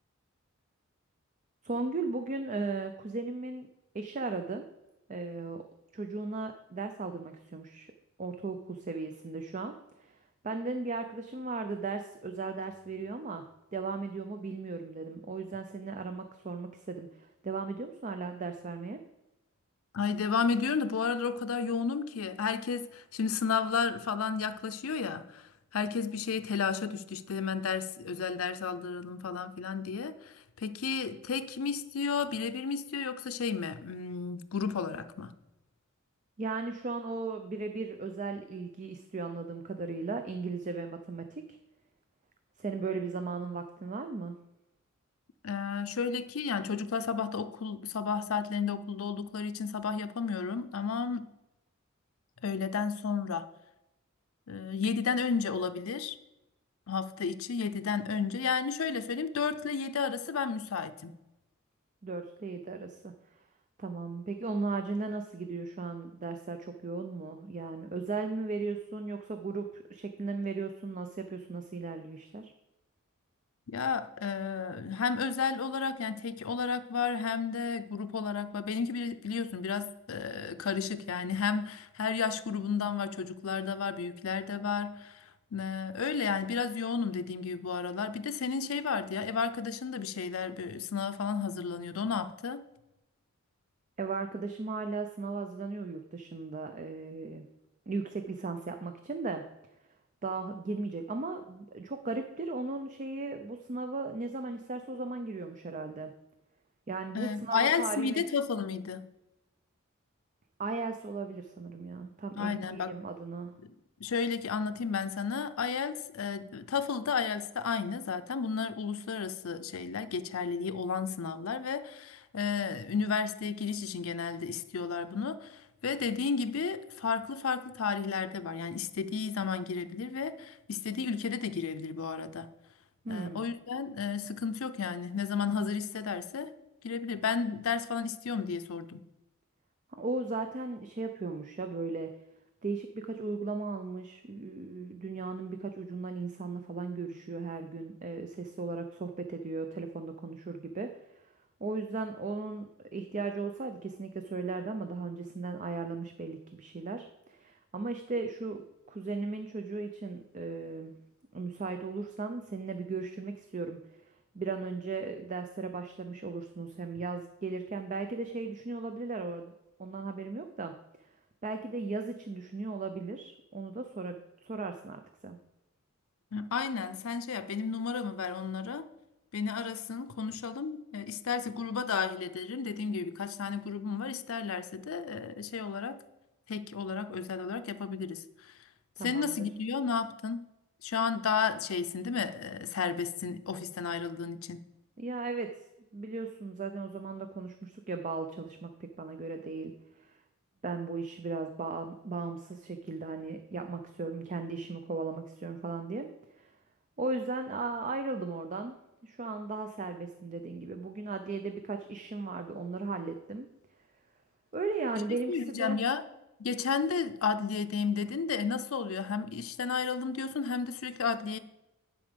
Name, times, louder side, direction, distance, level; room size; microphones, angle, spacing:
voice 1, 1.6-3.7 3.9-4.7 5.1-5.6 5.9-7.9 8.2-9.7 10.0-13.4 13.7-19.0 36.4-41.6 42.6-44.3 62.0-63.1 63.8-72.5 94.0-97.5 97.9-99.4 100.2-106.1 106.9-108.2 110.6-113.5 133.0-133.4 139.9-142.1 142.6-150.9 151.1-151.3 151.6-158.6 158.9-160.9 161.3-163.8 164.1-169.5 169.8-170.7 171.0-171.1 171.4-175.4 189.0-189.5 195.0-195.5 195.9-200.2 200.6-206.1 206.4-206.5 207.0-208.8 209.0-213.5 214.5-215.8, right 3 dB, 35° right, 0.5 m, -36 dB
voice 2, 19.9-35.3 45.4-51.3 52.4-53.5 54.5-56.2 56.9-61.1 73.7-92.6 107.1-109.1 112.4-112.9 114.0-132.5 133.1-136.5 136.8-139.0 176.3-178.9 179.3-186.0 186.5-188.5 189.0-190.5 190.8-194.6 215.3-216.0 216.4-221.4, left 6 dB, 80° left, 0.5 m, -32 dB
10.5 x 4.9 x 5.2 m
head